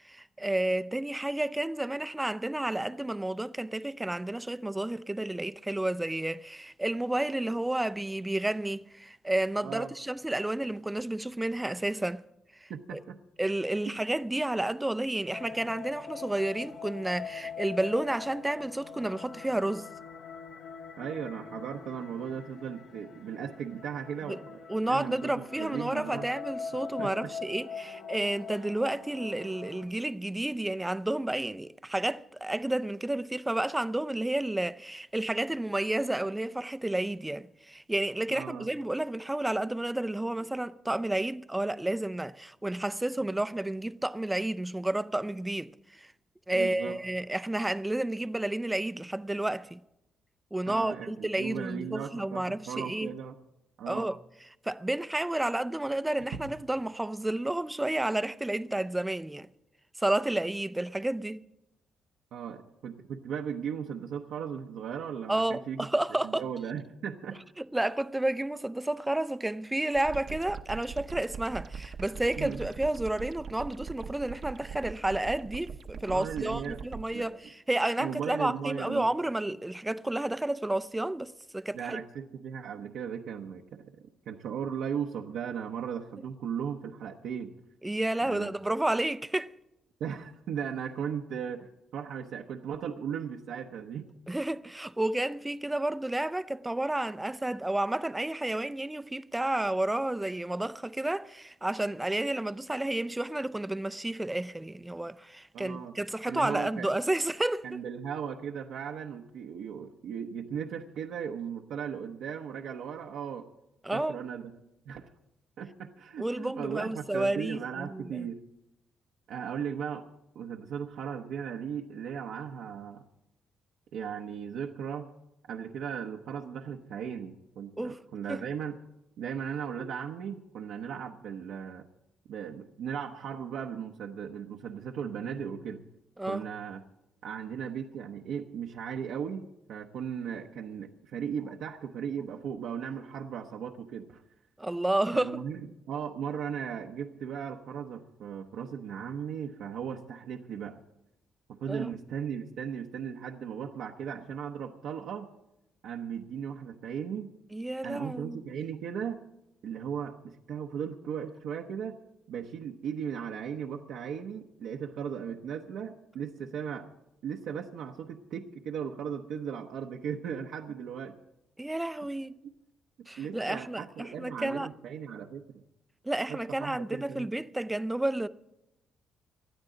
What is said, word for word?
آه، تاني حاجة، كان زمان احنا عندنا على قد ما الموضوع كان تافه، كان عندنا شوية مظاهر كده للعيد حلوة، زي الموبايل اللي هو بي بيغني، آه، نظارات اه. الشمس الألوان اللي ما كناش بنشوف منها أساسا. ال- الحاجات دي على قد والله، يعني احنا كان عندنا واحنا صغيرين كنا البالونة عشان تعمل صوت كنا بنحط فيها رز، ايوه انا حضرت انا الموضوع ده، تفضل ت- بالاستيك بتاعها كده و- ونقعد وتعمل صوت نضرب فيها من ورا وتخليه. فتعمل صوت وما اعرفش ايه. آه، انت دلوقتي ال- ال- الجيل الجديد يعني عندهم بقى يعني حاجات اجدد من كده بكتير، فبقاش عندهم اللي هي ال- الحاجات المميزة او اللي هي فرحة العيد يعني. يعني لكن احنا اه. زي ما بقولك بنحاول على قد ما نقدر اللي هو مثلا طقم العيد، اه لا لازم ن- ونحسسهم اللي هو احنا بنجيب طقم العيد مش مجرد طقم جديد. بالظبط. آه، احنا هن- لازم نجيب بلالين العيد لحد دلوقتي، ونقعد اه، ليلة العيد وبلالين بقى وننفخها وما اعرفش تفصلها ايه. وكده. اه. اه. فبنحاول على قد ما نقدر ان احنا نفضل محافظين لهم شوية على ريحة العيد بتاعت زمان يعني، صلاة العيد الحاجات دي. اه، كنت كنت بقى بتجيب مسدسات خرز وانت صغيرة ولا ما كانش اه. ليك في الجو ده؟ لا كنت بجيب مسدسات خرز، وكان في لعبة كده انا مش فاكرة اسمها، بس هي كانت بتبقى فيها زرارين وبنقعد ندوس، المفروض ان احنا ندخل الحلقات دي في في اه، اللي العصيان هي وفيها مية. هي اي نعم كانت لعبة موبايل عقيمة صغير قوي، ده. وعمر ما الحاجات كلها دخلت في العصيان، بس كانت ده انا حلوة. كسبت فيها قبل كده، ده كان كان كان شعور لا يوصف. ده انا مرة دخلتهم كلهم في الحلقتين. يا لهوي، ده, ده ده برافو عليك. ده انا كنت فرحة، مش كنت بطل اولمبي ساعتها دي. وكان في كده برضو لعبة كانت عبارة عن أسد أو عامة أي حيوان يعني، وفي بتاع وراه زي مضخة كده عشان يعني لما تدوس عليها يمشي، واحنا اللي كنا بنمشيه في الآخر يعني. هو كان اه، كانت صحته اللي على هو قده كان أساسا. كان بالهوا كده فعلا، وفي ي- ي- يتنفخ كده، يقوم طالع لقدام وراجع لورا. اه، فاكره اه. انا ده. والبومب بقى والله فكرتني والصواريخ بألعاب وال... كتير. آه، اقول لك بقى، مسدسات الخرز دي انا ليه اللي هي معاها يعني ذكرى. قبل كده الخرز دخلت في عيني. كنت أوف. كنا دايما دايما انا واولاد عمي كنا نلعب بال ب... بنلعب حرب بقى بالمسدس... بالمسدسات والبنادق وكده. اه. كنا عندنا بيت يعني ايه مش عالي قوي، فكنا كان فريق يبقى تحت وفريق يبقى فوق بقى، ونعمل حرب عصابات وكده. الله. فالمهم اه مره انا جبت بقى الخرزه في في راس ابن عمي، فهو استحلف لي بقى. ففضل اه. مستني مستني مستني لحد ما بطلع كده عشان اضرب طلقه. قام مديني واحده في عيني. يا انا قمت لهوي. ماسك عيني كده، اللي هو مسكتها وفضلت واقف شويه كده، بشيل ايدي من على عيني وبفتح عيني، لقيت الخرزه قامت نازله. لسه سامع لسه بسمع صوت التك كده والخرزه بتنزل على الارض كده لحد دلوقتي. يا لهوي. لا لسه احنا حتى احنا الان كان علامه في عيني على فكره. لا احنا حته كان حمرا كده عندنا في كانت. البيت تجنبا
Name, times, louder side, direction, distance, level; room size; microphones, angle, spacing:
voice 1, 0.0-12.2 12.6-13.0 13.4-19.9 24.3-24.4 24.7-46.1 46.5-49.8 50.5-53.1 53.9-54.2 54.6-59.5 60.0-61.4 65.3-66.4 67.6-82.0 87.8-89.5 94.3-107.7 113.8-114.2 116.2-118.3 127.8-128.0 128.3-128.4 136.2-136.4 144.6-145.4 151.7-151.9 157.5-158.4 171.6-172.3 173.1-174.7 176.0-178.3, right 1 dB, 10° right, 0.5 m, -31 dB
voice 2, 9.6-9.9 12.7-13.2 21.0-24.6 24.9-26.3 27.0-27.3 38.3-38.7 46.5-47.0 50.6-53.4 53.8-54.1 62.3-65.8 66.2-67.4 72.4-72.6 76.1-76.8 77.1-77.3 78.0-79.1 81.7-83.9 84.3-87.5 88.2-88.5 90.0-94.1 105.5-106.0 106.3-106.9 107.6-113.5 113.9-114.5 114.9-115.1 115.6-118.4 119.3-120.1 120.3-123.0 123.9-125.1 125.5-128.8 129.2-131.9 132.3-135.8 136.2-136.8 137.2-144.2 145.1-150.8 151.5-155.3 155.8-157.3 157.8-159.2 159.6-162.0 162.3-166.9 167.2-171.1 172.4-172.5 173.2-175.6 176.3-177.3, right 7 dB, 80° right, 0.9 m, -37 dB
sound 1, 15.3-29.9, left 6 dB, 75° left, 2.1 m, -43 dB
sound 2, 69.9-77.1, right 6 dB, 55° right, 0.8 m, -42 dB
19.5 x 13.0 x 3.9 m
cardioid pair, 125°, 0 cm